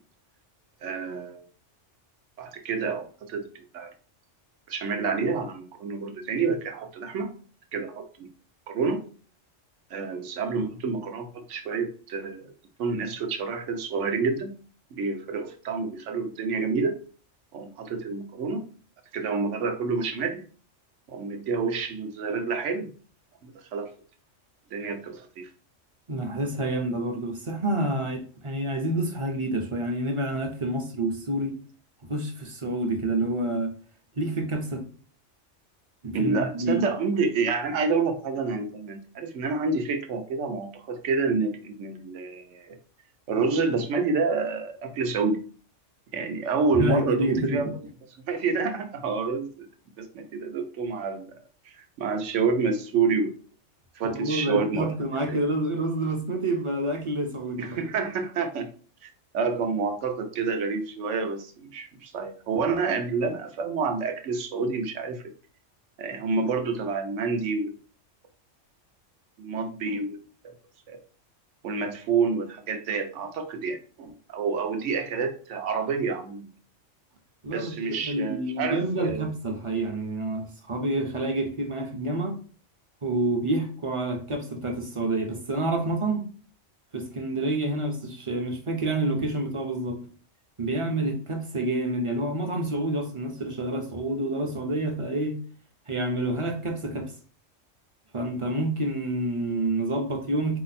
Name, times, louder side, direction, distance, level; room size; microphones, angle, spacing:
voice 1, 0.8-1.4 2.4-3.9 4.7-7.3 7.7-8.3 8.7-9.0 9.9-12.5 12.8-14.5 14.9-16.9 17.5-18.6 19.1-20.4 21.1-22.9 23.4-23.9 24.7-25.5 36.1-42.8 43.3-45.4 46.1-47.7 48.3-49.7 50.0-51.3 51.7-53.3 54.0-54.9 55.3-55.4 57.6-58.7 59.0-65.2 66.0-67.8 69.4-70.5 70.9-71.0 71.6-76.5 77.5-79.3, right 4 dB, 75° right, 1.1 m, -28 dB
voice 2, 26.1-31.6 32.0-33.7 34.2-34.8 36.0-36.8 46.7-47.7 54.1-57.8 77.4-82.4 83.0-86.3 86.9-90.0 90.6-95.4 95.9-97.1 98.1-100.6, right 1 dB, 30° right, 0.7 m, -28 dB
4.2 x 2.9 x 4.1 m
omnidirectional pair, 1.3 m